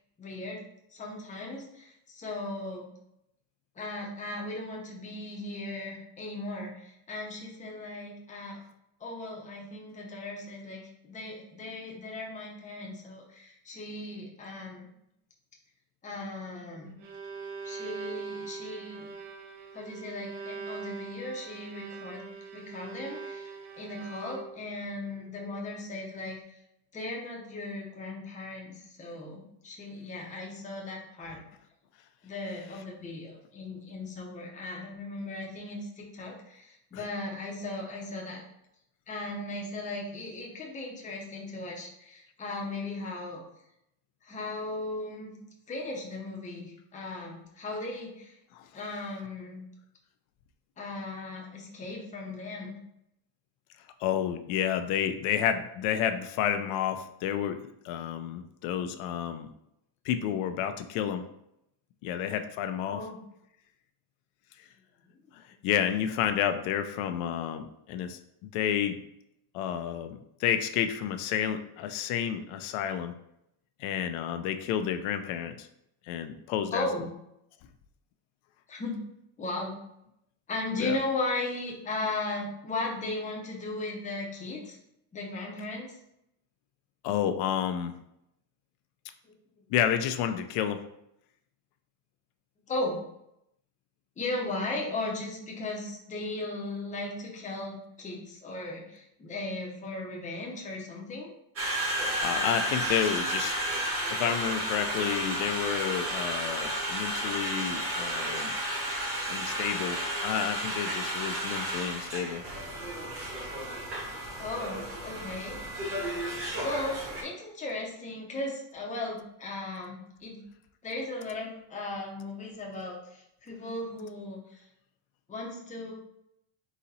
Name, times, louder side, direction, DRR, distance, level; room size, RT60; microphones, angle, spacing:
voice 1, 0.2-0.6 0.9-2.9 3.8-8.6 9.0-14.9 16.0-16.9 17.6-19.1 19.7-22.3 22.5-23.5 23.8-26.4 26.9-31.4 32.2-38.4 39.1-43.4 44.2-45.3 45.7-48.3 48.7-49.6 50.8-52.8 62.9-63.2 76.7-77.1 78.7-79.0 79.4-79.8 80.5-84.8 85.1-86.0 89.2-89.3 92.7-93.0 94.2-101.3 114.4-115.7 116.6-120.4 120.8-124.6 125.3-125.9, left 2 dB, 15° left, -1 dB, 0.6 m, -37 dB
Bowed string instrument, 16.7-24.8, right 5 dB, 65° right, 0.7 m, -42 dB
voice 2, 54.0-57.6 57.8-59.5 60.1-61.3 62.0-63.0 65.6-68.2 68.5-69.0 69.5-73.1 73.8-75.7 76.1-76.9 80.8-81.0 87.0-87.9 89.7-90.8 102.2-103.5 104.1-108.5 109.3-112.4, left 9 dB, 80° left, 8 dB, 0.6 m, -30 dB
Conversation, 101.6-117.2, right 1 dB, 25° right, 1.3 m, -32 dB
4.1 x 2.8 x 4.0 m, 0.80 s
cardioid pair, 160°, 49 cm